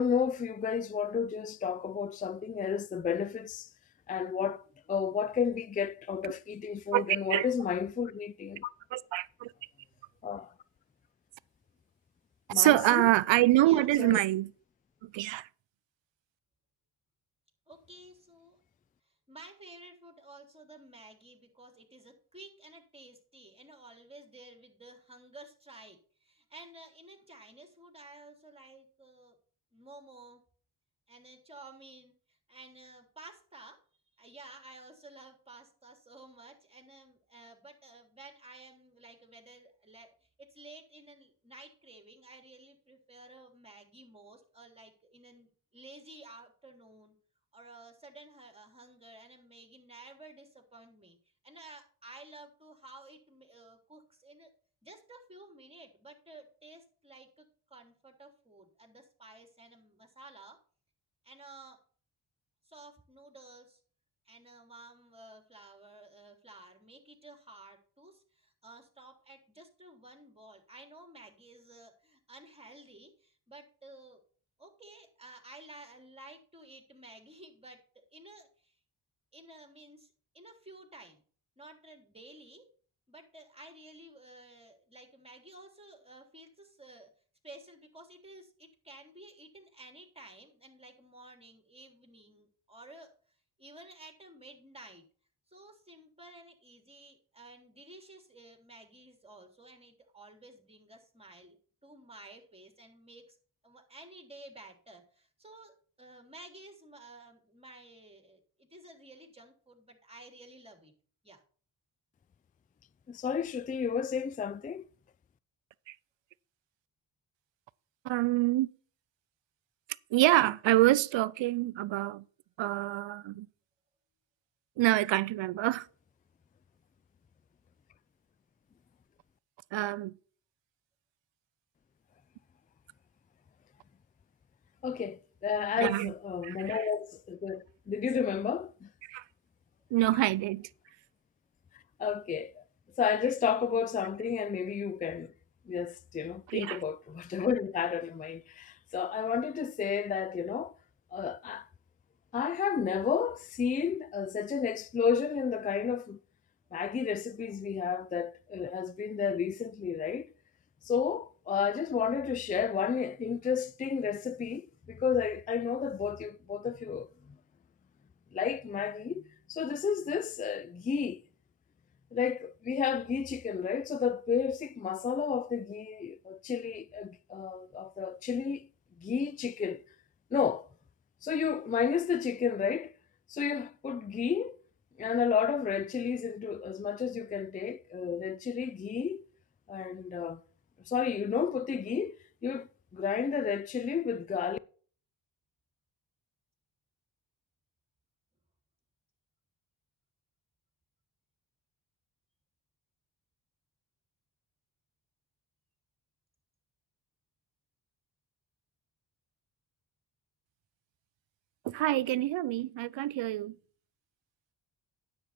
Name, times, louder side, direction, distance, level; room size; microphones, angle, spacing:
voice 1, 0.0-3.7 4.1-4.6 4.9-8.7 10.2-10.5 12.5-13.0 14.0-14.2 113.1-114.9 134.8-138.9 141.7-142.6 143.0-145.3 145.7-150.7 151.1-151.7 152.3-156.2 156.7-160.3 160.8-167.4 168.3-171.2 172.1-178.7 179.0-179.8 180.3-180.7 181.2-182.9 183.3-184.6 185.0-189.3 189.7-190.4 190.9-192.2 192.4-192.7 192.9-194.6, left 7 dB, 20° left, 0.4 m, -32 dB
voice 2, 6.9-7.5 8.9-9.5 12.5-14.5 15.0-15.5 115.9-116.0 118.0-118.7 120.1-122.2 122.6-123.5 124.8-125.9 129.7-130.1 135.8-136.1 136.4-136.9 139.1-139.2 139.9-140.7 146.5-146.8 211.7-213.5, right 16 dB, 65° right, 0.6 m, -26 dB
voice 3, 13.6-13.9 17.7-18.6 19.0-29.4 29.7-30.4 31.1-33.8 34.2-47.1 47.5-51.2 51.4-54.5 54.8-60.6 61.2-61.8 62.6-63.8 64.2-74.2 74.6-77.8 78.1-78.8 79.3-81.2 81.6-82.7 83.1-87.1 87.4-95.0 95.5-101.6 101.8-103.4 103.6-110.9 111.2-111.4, right 2 dB, 10° right, 3.3 m, -53 dB
9.9 x 8.3 x 4.3 m
supercardioid pair, 50°, 47 cm